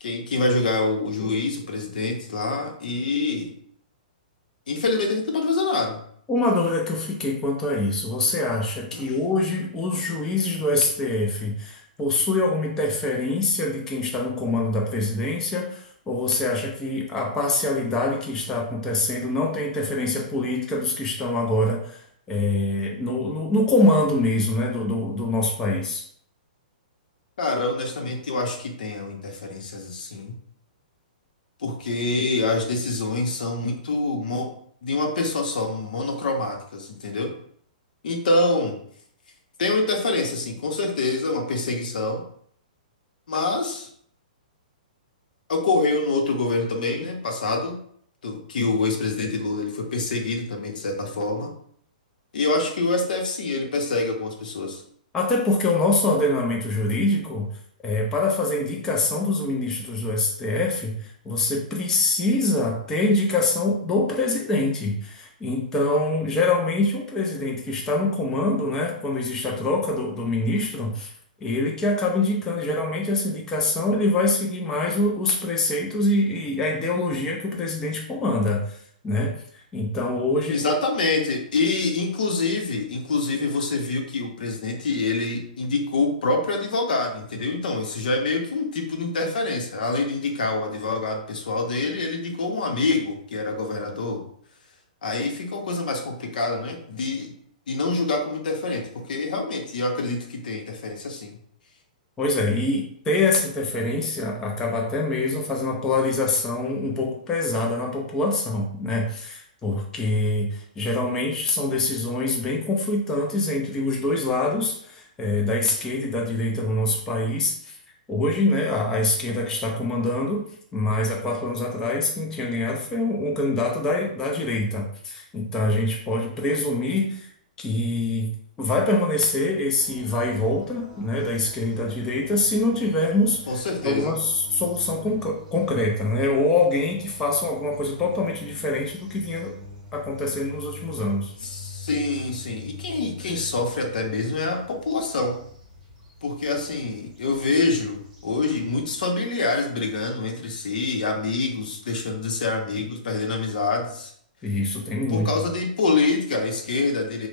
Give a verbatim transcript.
Quem, quem vai julgar é o, o juiz, o presidente lá, e infelizmente a gente não pode fazer nada. Uma dúvida que eu fiquei quanto a isso. Você acha que hoje os juízes do S T F possuem alguma interferência de quem está no comando da presidência? Ou você acha que a parcialidade que está acontecendo não tem interferência política dos que estão agora eh, no, no- no comando mesmo, né, do, do, do nosso país? Cara, honestamente, eu acho que tem interferências assim, porque as decisões são muito mo- de uma pessoa só, monocromáticas, entendeu? Então, tem uma interferência, assim, com certeza, uma perseguição, mas ocorreu no outro governo também, né, passado, do- que o ex-presidente Lula ele foi perseguido também, de certa forma, e eu acho que o S T F, sim, ele persegue algumas pessoas. Até porque o nosso ordenamento jurídico, eh, para fazer indicação dos ministros do S T F, você precisa ter indicação do presidente. Então, geralmente, o presidente que está no comando, né, quando existe a troca do, do ministro, ele que acaba indicando. Geralmente, essa indicação ele vai seguir mais o- os preceitos e, e a ideologia que o presidente comanda, né? Então, hoje, Exatamente. E inclusive, inclusive você viu que o presidente ele indicou o próprio advogado, entendeu? Então, isso já é meio que um tipo de interferência. Além de indicar o advogado pessoal dele, ele indicou um amigo que era governador. Aí fica uma coisa mais complicada, né? De, de não julgar como interferente, porque realmente eu acredito que tem interferência sim. Pois é, e ter essa interferência acaba até mesmo fazendo uma polarização um pouco pesada na população, né? Porque geralmente são decisões bem conflitantes entre os dois lados, eh, da esquerda e da direita no nosso país. Hoje, né, a, a esquerda que está comandando, mas há quatro anos atrás, quem tinha ganhado foi um, um candidato da, da direita. Então a gente pode presumir que vai permanecer esse vai e volta, né, da esquerda e da direita, se não tivermos Com alguma certeza. solução concre- concreta, né, ou alguém que faça alguma coisa totalmente diferente do que vinha acontecendo nos últimos anos. Sim, sim. E quem, quem sofre até mesmo é a população. Porque assim, eu vejo hoje muitos familiares brigando entre si, amigos deixando de ser amigos, perdendo amizades, E isso tem por muito. causa de política, esquerda, direita.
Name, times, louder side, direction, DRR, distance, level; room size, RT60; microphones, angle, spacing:
voice 1, 0.0-3.5 4.7-6.0 8.9-9.2 27.4-30.3 31.6-34.5 34.8-37.3 38.0-38.8 39.6-42.2 43.3-43.9 45.5-47.8 48.2-51.5 52.3-54.8 80.5-94.2 95.0-97.3 97.7-101.3 133.5-134.2 141.4-145.4 146.2-154.1 155.1-157.3, left 3 dB, 75° left, 3 dB, 0.7 m, -26 dB
voice 2, 6.3-26.1 55.1-57.5 57.8-71.1 71.4-78.8 79.0-80.6 102.2-117.8 118.1-127.3 127.6-128.3 128.6-139.5 139.9-141.3 154.4-155.3, left 2 dB, 10° left, -1 dB, 0.3 m, -24 dB
sound 1, 129.7-149.1, left 4 dB, 15° right, 0.9 m, -44 dB
2.9 x 2.0 x 3.2 m, 0.63 s
hypercardioid pair, 160°, 5 cm